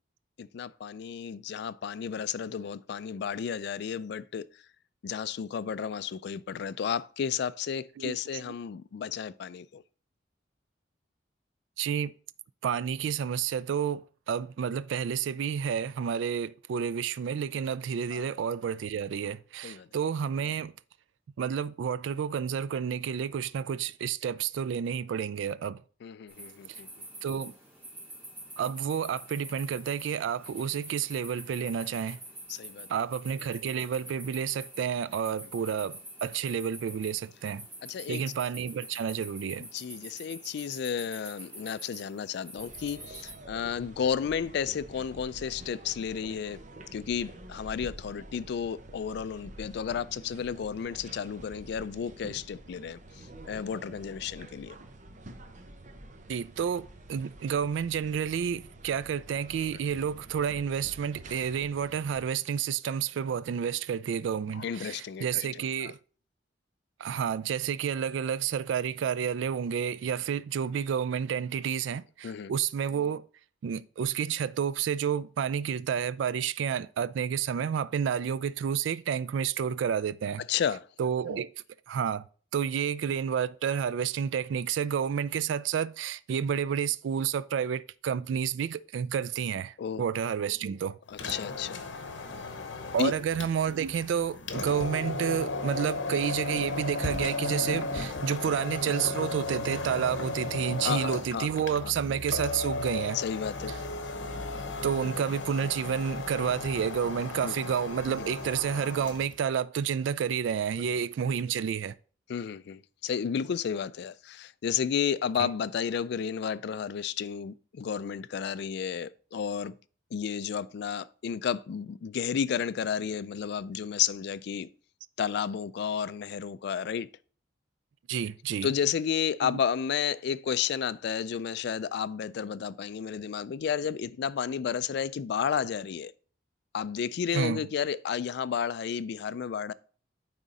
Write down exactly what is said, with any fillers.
इतना पानी जहाँ पानी बरस रहा है तो बहुत पानी, बाढ़ ही आ जा रही है बट जहाँ सूखा पड़ रहा है वहाँ सूखा ही पड़ रहा है। तो आपके हिसाब से कैसे हम बचाएँ पानी को? जी, पानी की समस्या तो अब मतलब पहले से भी है हमारे पूरे विश्व में, लेकिन अब हाँ, धीरे-धीरे और बढ़ती जा रही है। सही बात है। तो हमें मतलब वाटर को कंज़र्व करने के लिए कुछ ना कुछ स्टेप्स तो लेने ही पड़ेंगे अब। हुँ, हुँ, हुँ, हुँ, हुँ, हुँ। तो अब वो आप पे डिपेंड करता है कि आप उसे किस लेवल पे लेना चाहें। सही बात है। आप अपने घर के लेवल पे भी ले सकते हैं और पूरा अच्छे लेवल पे भी ले सकते हैं। अच्छा एक लेकिन पानी बचाना ज़रूरी है। जी, जैसे एक चीज़ अ, मैं आपसे जानना चाहता हूँ कि अ, गवर्नमेंट ऐसे कौन-कौन से स्टेप्स ले रही है? क्योंकि हमारी अथॉरिटी तो ओवरऑल उन पे है, तो अगर आप सबसे पहले गवर्नमेंट से चालू करें कि यार वो क्या स्टेप ले रहे हैं अ, वाटर कंज़र्वेशन के लिए? जी, तो गवर्नमेंट जनरली क्या करते हैं कि ये लोग थोड़ा investment rain water harvesting systems पे बहुत इन्वेस्ट करती है गवर्नमेंट। इंटरेस्टिंग, जैसे इंटरेस्टिंग। कि हाँ। हाँ, जैसे कि अलग-अलग सरकारी कार्यालय होंगे या फिर जो भी गवर्नमेंट एंटिटीज़ हैं, हुँ, हुँ। उसमें वो उम, उसकी छतों से जो पानी गिरता है बारिश के आ आने के समय, वहाँ पे नालियों के थ्रू से एक टैंक में स्टोर करा देते हैं। अच्छा। तो एक हाँ, तो ये एक रेन वाटर हार्वेस्टिंग टेक्निक्स है। गवर्नमेंट के साथ-साथ ये बड़े-बड़े स्कूल्स और प्राइवेट कंपनीज़ भी क करती हैं ओह! वाटर हार्वेस्टिंग तो। अच्छा, अच्छा। बी और अगर हम और देखें तो गवर्नमेंट मतलब कई जगह ये भी देखा गया है कि जैसे जो पुराने जल स्रोत होते थे, तालाब होती थी, हाँ, झील हाँ, होती थी, हाँ। वो अब समय के साथ सूख गई हैं। सही बात है। तो उनका भी पुनर्जीवन करवा रही है गवर्नमेंट। हुँ, काफ़ी गाँव मतलब एक तरह से हर गाँव में एक तालाब तो जिंदा कर ही रहे हैं। ये एक मुहिम चली है। हुँ, हुँ, हुँ। सही बिल्कुल सही बात है यार। जैसे कि अब आप जी। बता ही रहे हो कि रेन वाटर हार्वेस्टिंग गवर्नमेंट करा रही है और ये जो अपना इनका गहरीकरण करा रही है मतलब आप जो मैं समझा कि तालाबों का और नहरों का, राइट? जी, जी। तो जैसे कि अब अ, मैं एक क्वेश्चन आता है जो मैं शायद आप बेहतर बता पाएँगे मेरे दिमाग में कि यार जब इतना पानी बरस रहा है कि बाढ़ आ जा रही है, आप देख ही रहे होंगे हुँ। कि यार अ, यहाँ बाढ़ आई, बिहार में बाढ़ आई।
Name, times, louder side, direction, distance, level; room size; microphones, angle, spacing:
voice 1, 0.4-4.4 5.0-9.8 18.1-18.2 19.6-19.9 26.0-26.9 32.5-32.9 37.8-38.2 39.7-46.6 46.9-53.0 53.5-54.8 64.5-65.5 65.8-65.9 72.2-72.5 80.5-80.9 81.3-81.4 89.8-90.0 91.1-91.8 93.0-93.1 100.8-101.5 101.8-101.9 103.1-103.7 107.4-107.5 112.3-119.7 120.1-124.7 125.2-127.1 128.6-136.1 136.7-139.7, left 7 dB, 65° left, 0.3 m, -32 dB
voice 2, 11.8-12.1 12.6-20.7 21.4-25.8 27.2-27.5 28.6-32.2 32.9-37.7 38.1-39.6 56.3-66.0 67.0-73.2 73.6-80.4 81.0-81.5 81.9-82.2 82.5-91.0 92.9-103.2 104.8-111.9 115.4-115.5 128.1-128.7 129.4-129.5 137.3-137.6, right 7 dB, 80° right, 0.3 m, -30 dB
sound 1, 26.3-43.3, right 1 dB, 10° right, 2.2 m, -46 dB
sound 2, 42.6-62.3, right 1 dB, 40° right, 0.8 m, -48 dB
sound 3, 91.1-109.3, left 3 dB, 85° left, 0.9 m, -35 dB
9.1 x 3.7 x 4.0 m
head